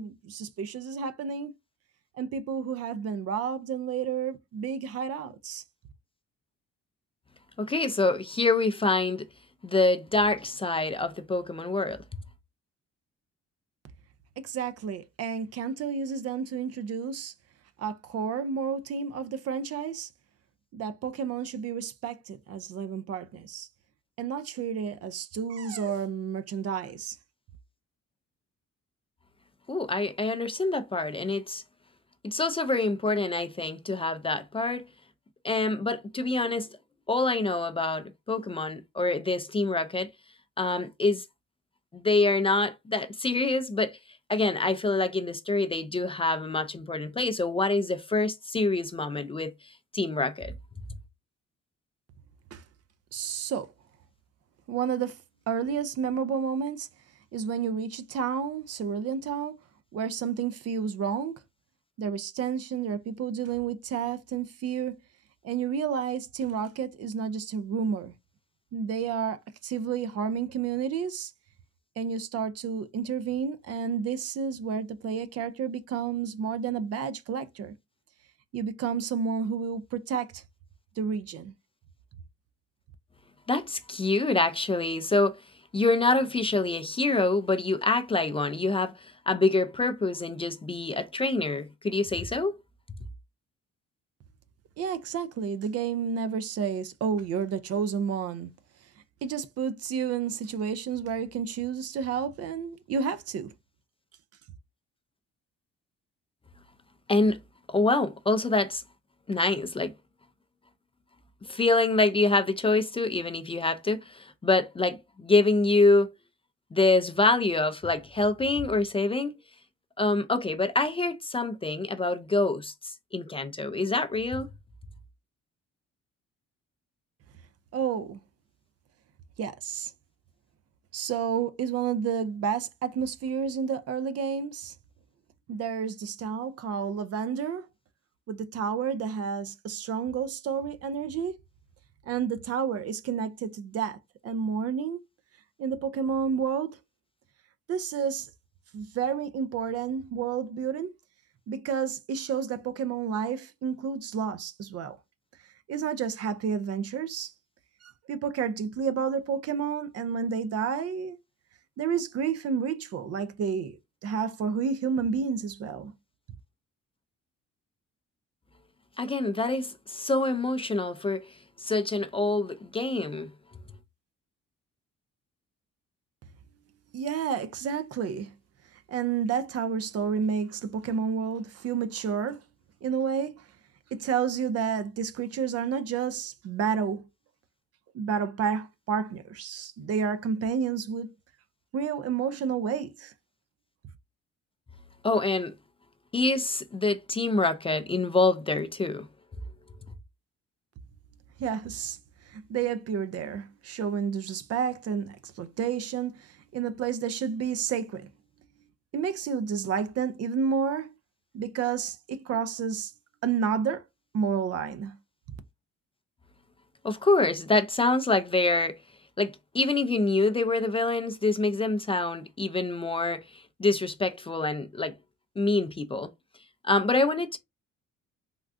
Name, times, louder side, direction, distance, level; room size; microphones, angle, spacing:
voice 1, 0.0-1.5 2.2-5.6 14.4-17.3 17.8-20.1 20.7-23.7 24.2-27.2 52.5-52.6 53.1-53.7 54.7-55.2 55.5-56.9 57.3-59.6 59.9-61.3 62.0-64.9 65.4-68.1 68.7-71.3 72.0-77.7 78.5-80.4 81.0-81.5 94.8-98.5 99.2-103.5 127.7-128.2 129.4-129.9 130.9-134.8 135.5-137.7 138.3-141.4 142.1-144.0 144.2-145.0 145.6-146.8 147.7-148.3 148.7-150.9 151.5-155.0 155.7-157.3 157.8-161.2 161.8-165.9 176.9-178.3 178.7-182.4 182.8-183.4 183.9-187.1 187.9-191.1 191.7-193.1 201.4-202.0 202.3-208.1 208.9-210.9 211.3-212.9 213.2-213.8 214.1-215.0, right 7 dB, 55° right, 0.4 m, -30 dB
voice 2, 7.6-9.2 9.6-12.0 29.7-31.6 32.2-34.8 35.4-36.7 37.1-40.1 40.6-41.2 41.9-43.9 44.3-49.5 49.9-50.5 83.5-85.4 85.7-92.6 107.1-107.4 107.7-108.8 109.3-109.9 111.5-116.1 116.7-119.3 120.0-124.5 169.0-171.3 171.6-173.3 195.0-195.5 196.1-199.0 216.8-218.7 219.2-224.9 225.4-226.1 226.6-227.4, left 3 dB, 20° left, 0.3 m, -26 dB
3.5 x 2.3 x 2.5 m
cardioid pair, 90°, 30 cm